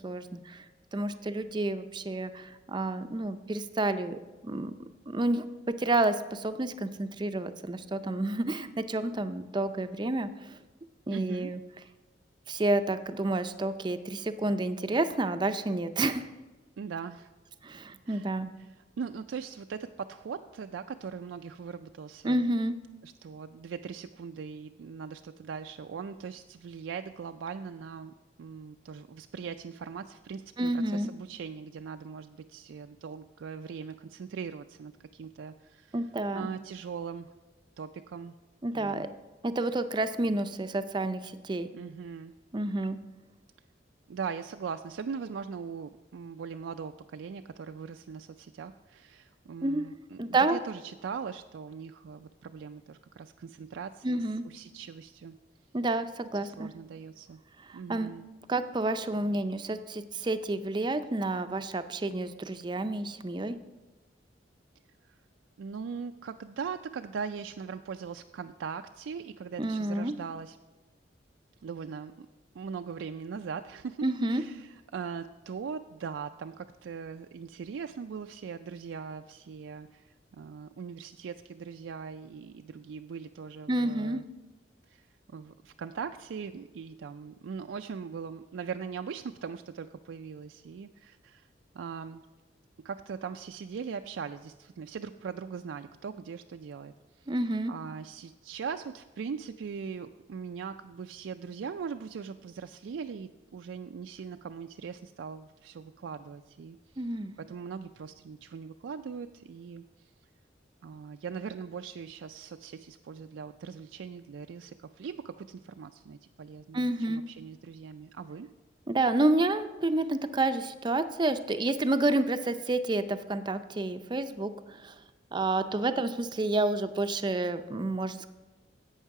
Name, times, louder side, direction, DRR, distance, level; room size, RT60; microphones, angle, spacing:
voice 1, 0.0-0.6 0.9-4.7 5.1-10.6 11.1-11.6 12.5-16.3 17.6-18.5 22.2-22.8 30.6-31.1 35.9-36.5 38.6-39.1 39.4-41.7 42.5-43.0 49.6-49.9 50.2-50.6 54.0-54.5 55.7-56.7 57.6-58.1 58.5-63.6 69.6-70.1 74.0-74.4 83.7-84.2 97.3-97.7 107.0-107.3 116.7-117.2 118.9-125.0 125.3-128.3, right 2 dB, 25° right, 10 dB, 0.4 m, -29 dB
voice 2, 11.1-11.5 16.8-17.3 18.1-18.3 18.8-22.4 23.0-28.1 28.4-36.0 36.3-37.3 37.8-38.3 38.7-39.1 41.7-42.3 44.1-55.3 56.4-57.4 57.7-58.3 65.1-65.2 65.6-70.6 71.6-72.3 72.5-84.2 84.9-85.1 85.3-91.5 91.7-92.2 92.8-97.3 97.7-107.0 107.5-109.8 110.8-118.5, right 6 dB, 85° right, 7 dB, 0.4 m, -40 dB
11.0 x 8.1 x 4.7 m, 1.2 s
head